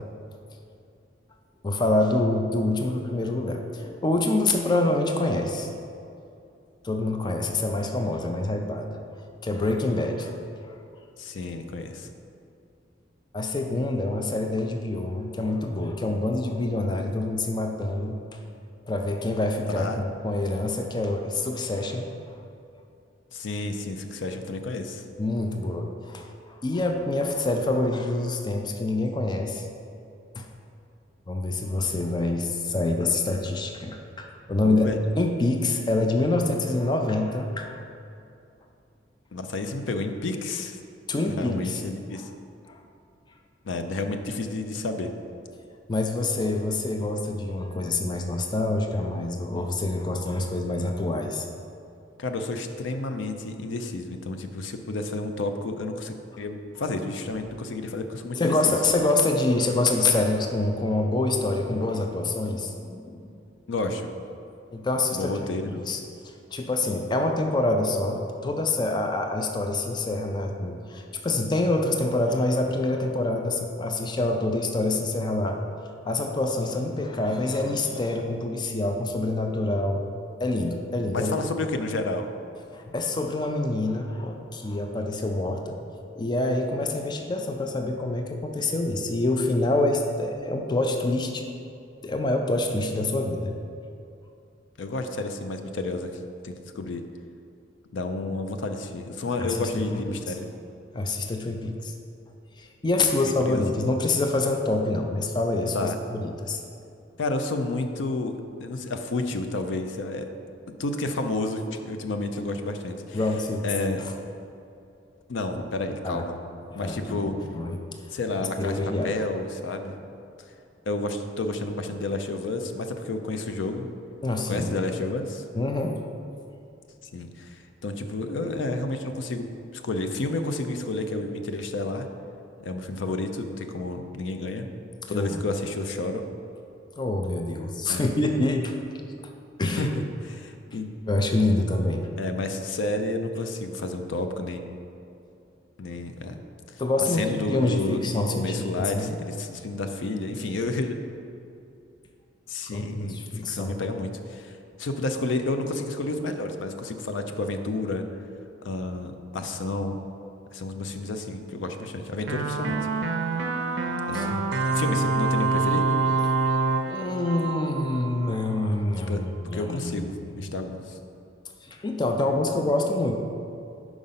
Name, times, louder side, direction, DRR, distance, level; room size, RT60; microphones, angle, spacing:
voice 1, 1.6-5.7 6.8-9.0 9.4-10.4 10.6-10.7 13.3-18.4 18.9-22.1 25.2-29.7 30.3-30.5 31.3-37.8 41.1-41.8 42.7-42.8 45.9-51.5 58.4-63.4 64.7-65.4 65.7-66.0 66.2-75.6 76.0-80.0 80.4-81.3 82.7-85.8 86.2-91.5 92.0-93.6 99.4-100.4 100.9-101.9 102.6-106.6 113.1-113.6 114.0-114.1 116.0-116.3 116.7-117.9 118.4-119.1 124.2-124.7 125.5-126.0 135.1-135.4 137.0-138.8 139.6-139.9 141.1-142.1 146.8-149.1 152.7-153.8 164.1-164.4 166.9-170.3 171.6-173.1, left 2 dB, 25° left, 4 dB, 0.4 m, -26 dB
voice 2, 11.2-12.1 19.8-20.0 23.3-25.0 34.6-35.0 39.3-40.8 41.3-42.3 43.6-45.1 52.2-58.8 63.7-64.1 65.1-65.8 81.1-82.3 94.8-96.1 96.4-97.0 97.9-100.5 103.2-103.6 105.7-106.0 107.2-110.3 110.7-113.2 113.6-114.0 115.3-116.3 116.7-117.4 118.1-119.9 120.4-120.5 120.9-123.9 124.5-125.4 127.1-132.1 132.6-134.7 135.1-136.2 137.9-138.0 139.8-140.9 142.2-144.7 145.8-146.4 146.7-146.8 147.1-151.0 152.5-158.1 158.6-160.0 160.5-162.8 164.1-164.4 164.7-166.0 169.1-169.3 169.5-171.0, left 2 dB, 80° left, 7 dB, 0.5 m, -31 dB
sound 1, 162.3-168.4, right 3 dB, 70° right, 0.5 m, -26 dB
5.2 x 4.8 x 5.6 m, 2.6 s
head